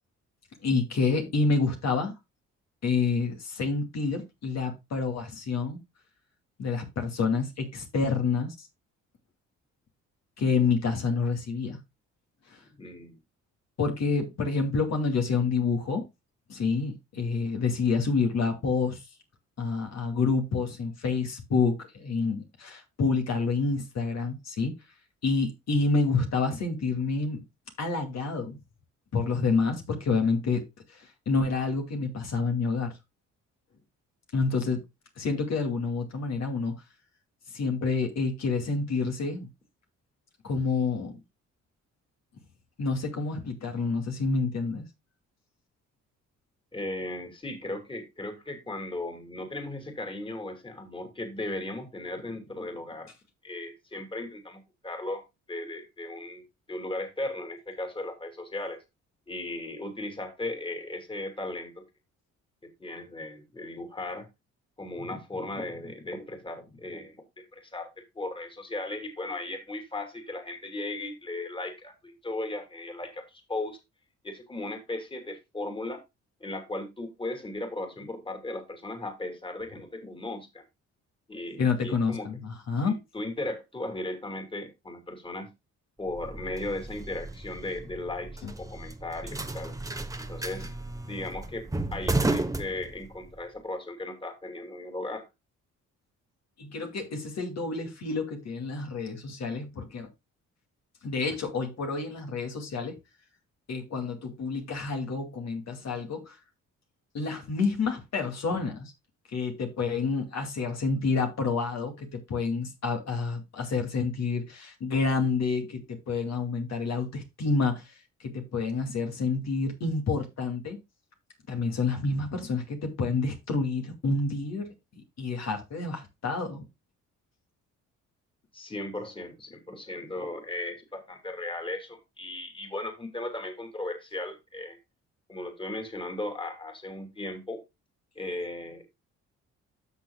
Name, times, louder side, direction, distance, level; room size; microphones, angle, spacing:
voice 1, 0.6-2.1 2.8-5.8 6.6-8.7 10.4-11.8 12.5-12.6 13.8-16.0 16.5-19.0 19.6-24.7 25.2-27.4 27.8-28.6 29.1-30.6 30.9-32.9 34.3-34.8 35.2-36.7 37.5-39.5 40.4-41.2 42.8-44.8 81.6-82.9 88.4-88.5 96.6-100.1 101.0-103.0 103.7-106.4 107.1-108.9 109.3-117.9 118.2-120.8 121.5-126.6, left 4 dB, 60° left, 2.5 m, -28 dB
voice 2, 12.8-13.2 46.7-53.1 53.4-55.2 55.5-56.4 56.7-58.8 59.3-61.8 62.6-64.3 64.8-67.2 67.5-67.9 68.1-73.8 74.2-76.0 76.4-80.6 81.3-82.4 82.8-85.5 86.0-89.7 90.2-90.7 91.1-95.3 128.5-134.8 135.3-137.6 138.2-138.8, left 2 dB, 15° left, 2.6 m, -36 dB
sound 1, 86.1-93.4, right 2 dB, 10° right, 1.1 m, -33 dB
12.5 x 6.4 x 2.3 m
cardioid pair, 90°, 30 cm